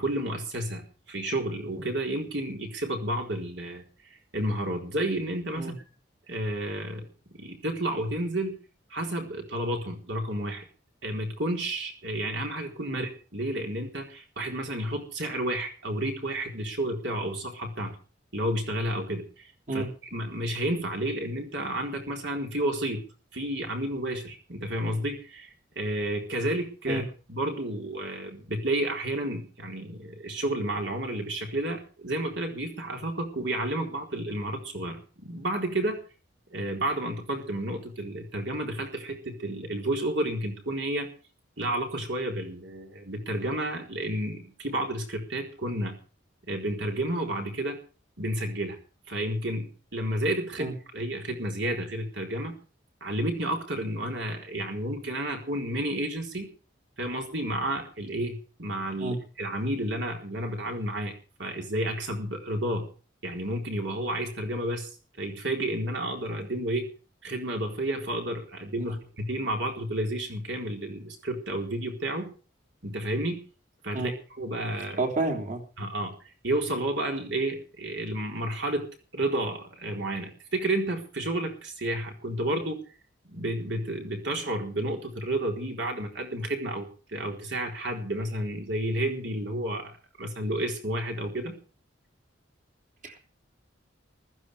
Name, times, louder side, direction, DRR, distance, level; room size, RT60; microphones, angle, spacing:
voice 1, 0.0-3.8 4.3-5.7 6.3-7.1 7.3-8.6 8.9-10.6 11.0-18.0 18.3-19.3 19.7-19.8 20.1-23.0 23.3-25.5 25.8-27.0 27.3-36.0 36.5-41.1 41.6-46.0 46.5-47.8 48.2-48.8 49.1-52.6 53.0-56.5 57.0-61.1 61.4-62.9 63.2-64.9 65.2-66.9 67.2-72.3 72.8-73.4 73.8-74.1 74.4-75.0 75.8-76.1 76.4-78.9 79.1-82.8 83.2-91.6, right 1 dB, 65° right, 2 dB, 4.3 m, -31 dB
voice 2, 75.0-75.6 93.0-93.2, right 2 dB, 40° right, 4 dB, 3.3 m, -30 dB
15.0 x 14.0 x 4.9 m, 0.37 s
head